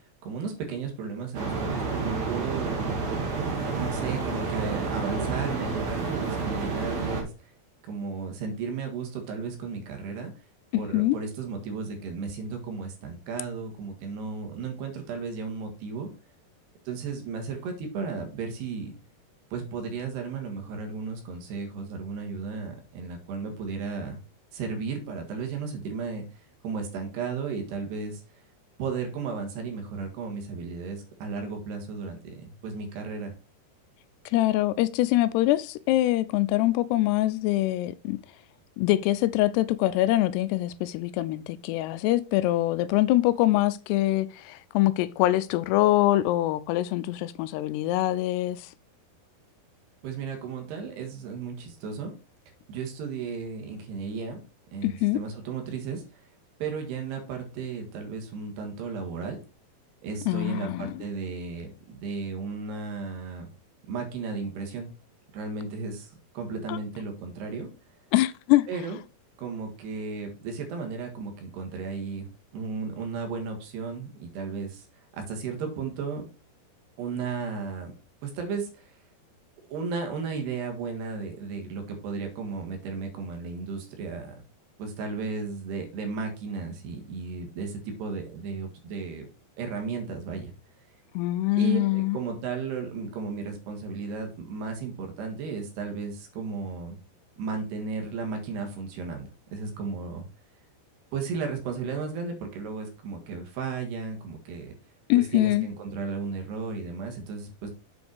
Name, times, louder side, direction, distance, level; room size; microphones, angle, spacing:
voice 1, 0.2-2.9 3.5-7.3 7.8-10.3 10.8-16.1 16.9-19.0 19.5-24.2 24.5-26.3 26.6-28.4 28.8-33.3 50.0-52.1 52.7-54.4 54.7-56.3 56.6-59.4 60.0-63.5 63.9-64.9 65.3-67.7 68.7-69.0 69.4-72.3 72.5-74.9 75.1-76.3 77.0-77.9 78.2-78.9 79.7-84.4 84.8-89.3 89.6-90.5 91.6-97.0 97.4-100.2 101.1-104.8 105.2-107.7, right 5 dB, 80° right, 3.8 m, -34 dB
Oregon Coast Ocean, 1.3-7.2, right 4 dB, 50° right, 3.0 m, -30 dB
voice 2, 10.7-11.2 34.3-38.2 38.8-48.7 54.8-55.2 60.3-61.0 66.7-66.8 68.1-68.7 91.2-92.2 105.1-105.7, left 16 dB, 85° left, 2.7 m, -24 dB
7.9 x 5.3 x 4.6 m
omnidirectional pair, 4.7 m